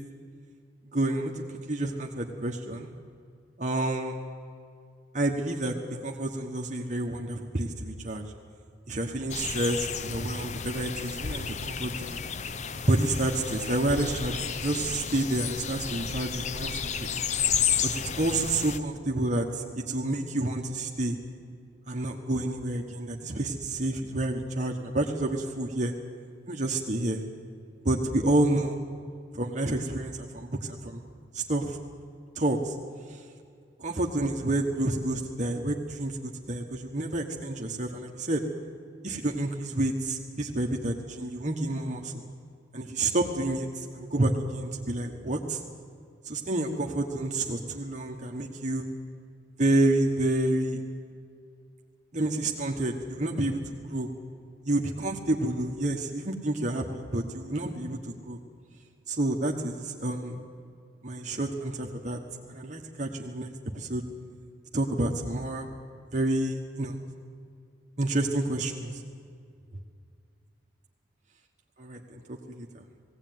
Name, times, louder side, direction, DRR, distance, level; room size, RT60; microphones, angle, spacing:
voice 1, 0.9-2.9 3.6-4.2 5.1-5.7 6.0-8.2 8.9-12.2 12.9-17.1 17.8-21.2 21.9-25.9 26.5-27.2 27.8-28.8 29.4-31.0 31.3-31.8 32.4-32.7 33.8-36.1 36.5-38.4 39.0-42.2 42.7-45.6 46.2-48.8 49.6-50.8 52.1-54.1 54.7-58.0 58.2-58.4 59.1-60.4 61.0-62.2 62.5-63.5 63.7-64.0 64.7-65.7 66.1-66.9 68.0-68.9 71.8-72.0 72.3-72.7, right 1 dB, 40° right, 1 dB, 1.3 m, -29 dB
sound 1, 9.3-18.8, left 7 dB, 40° left, 0.6 m, -32 dB
20.0 x 16.5 x 9.4 m, 2.3 s
head